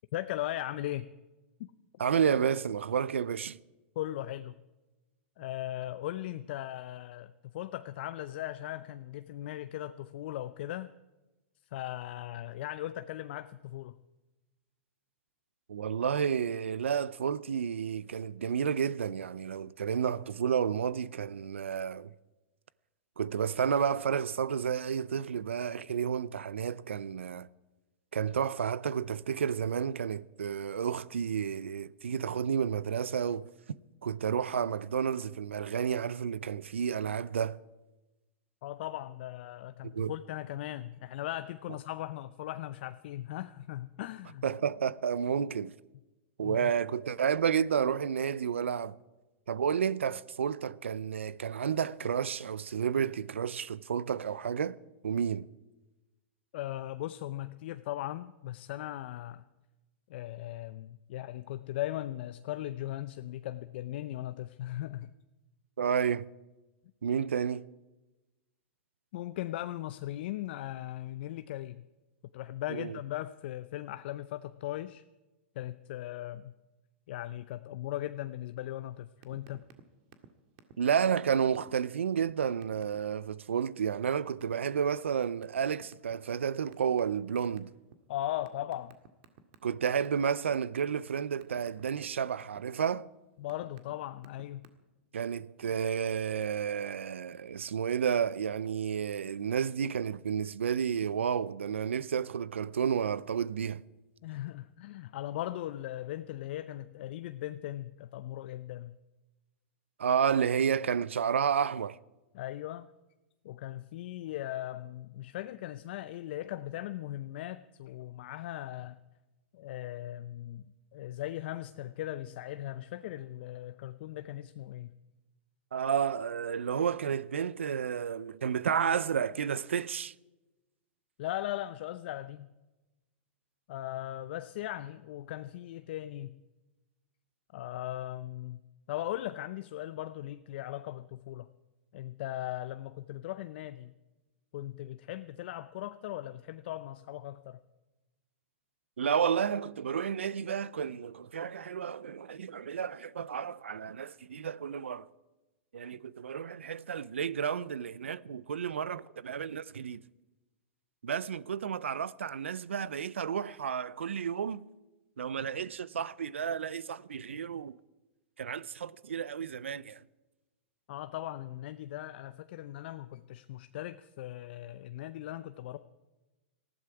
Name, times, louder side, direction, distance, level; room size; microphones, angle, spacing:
voice 1, 0.1-1.1 4.0-4.6 5.4-10.9 11.7-14.0 38.6-44.4 46.4-46.7 56.5-59.4 60.1-65.1 69.1-71.9 72.3-75.0 75.6-76.5 77.1-79.6 88.1-88.9 93.4-94.7 104.2-109.0 112.3-112.9 113.4-119.0 119.5-124.9 131.2-132.5 133.7-136.4 137.5-138.6 138.9-141.5 141.9-143.9 144.5-147.6 170.9-175.8, left 14 dB, 60° left, 0.6 m, -38 dB
voice 2, 2.0-3.6 15.7-22.1 23.2-27.5 28.1-33.5 34.0-37.6 39.8-40.1 44.4-45.7 46.4-49.0 49.5-54.8 55.0-55.5 65.8-66.3 67.0-67.7 72.7-73.0 80.8-87.7 89.6-93.1 95.1-103.8 110.0-112.0 125.7-130.1 149.0-155.1 155.7-160.0 161.0-164.7 165.2-167.7 168.4-170.0, right 7 dB, 85° right, 0.6 m, -31 dB
sound 1, 79.2-79.8 80.1-80.3 80.6-81.2 81.5-81.7 82.2-82.3 82.6-83.0 84.1-84.8 85.4-86.3 86.7-87.9 88.5-89.7 90.0-90.5 90.9-92.6 93.2-93.9 94.2-94.7, right 9 dB, 55° right, 1.8 m, -53 dB
19.0 x 14.5 x 4.8 m
hypercardioid pair, 120°, 6 cm